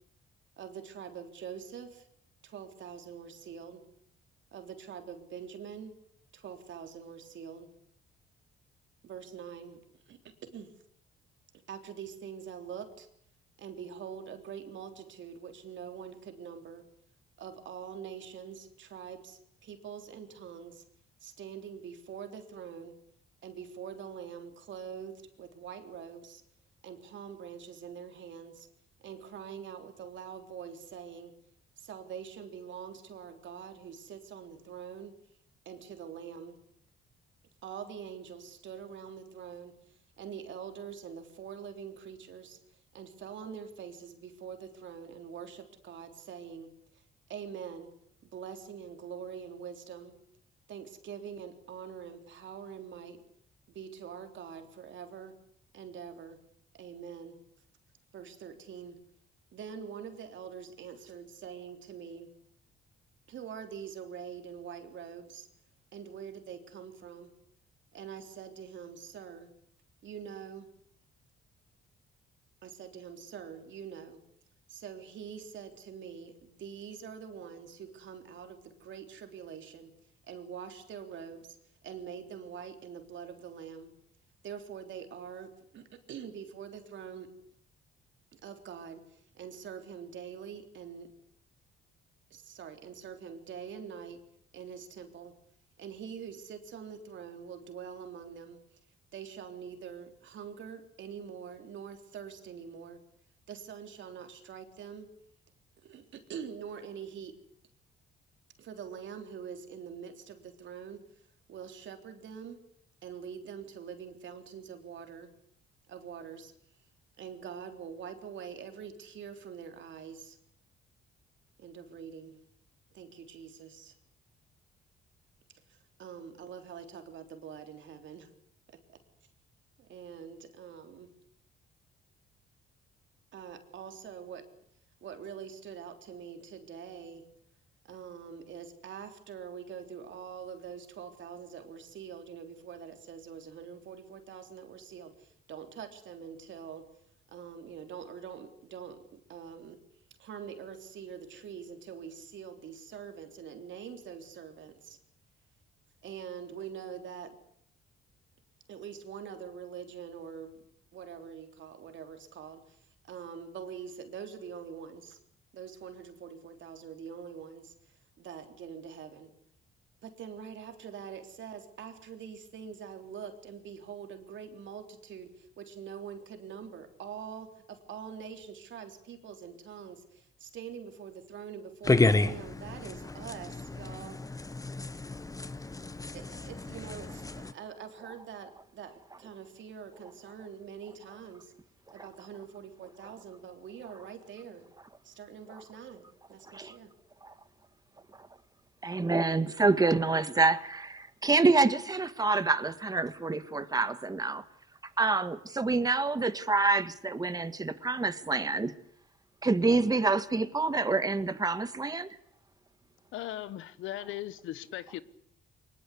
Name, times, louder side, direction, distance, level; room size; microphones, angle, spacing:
voice 1, 0.6-2.1 2.4-3.8 4.5-5.9 6.3-7.7 9.0-9.8 10.1-10.7 11.5-13.1 13.6-16.8 17.4-20.8 21.2-22.9 23.4-26.4 26.8-28.7 29.0-31.3 31.8-35.1 35.6-36.6 37.6-39.8 40.2-42.6 42.9-46.7 46.9-47.0 47.3-47.9 48.2-50.2 50.7-53.2 53.7-55.4 55.7-56.4 56.7-57.4 58.1-59.0 59.5-62.3 63.3-65.5 65.9-67.3 67.9-69.5 70.0-70.7 72.6-74.2 74.7-79.9 80.3-81.6 81.8-83.9 84.4-87.3 88.3-91.1 92.3-94.2 94.5-95.3 95.8-98.6 99.1-103.0 103.5-105.1 105.8-107.4 108.6-111.0 111.5-112.6 113.0-115.3 115.9-116.5 117.2-120.4 121.6-122.4 122.9-123.9 125.7-128.3 128.9-129.0 129.8-131.1 133.3-134.5 135.0-137.3 137.9-146.9 147.3-149.8 150.2-155.0 156.0-157.4 158.7-160.6 160.9-162.8 163.0-165.2 165.5-167.7 168.2-169.3 170.0-184.2 186.1-191.5 191.9-194.7 195.0-196.9, right 7 dB, 70° right, 3.6 m, -44 dB
sound 1, 181.8-187.5, left 3 dB, 15° left, 1.1 m, -31 dB
voice 2, 198.8-204.4 205.0-208.7 209.4-212.1, right 3 dB, 20° right, 1.5 m, -27 dB
voice 3, 213.1-215.0, left 13 dB, 85° left, 1.2 m, -38 dB
23.0 x 20.5 x 8.4 m
cardioid pair, 90°, 20 cm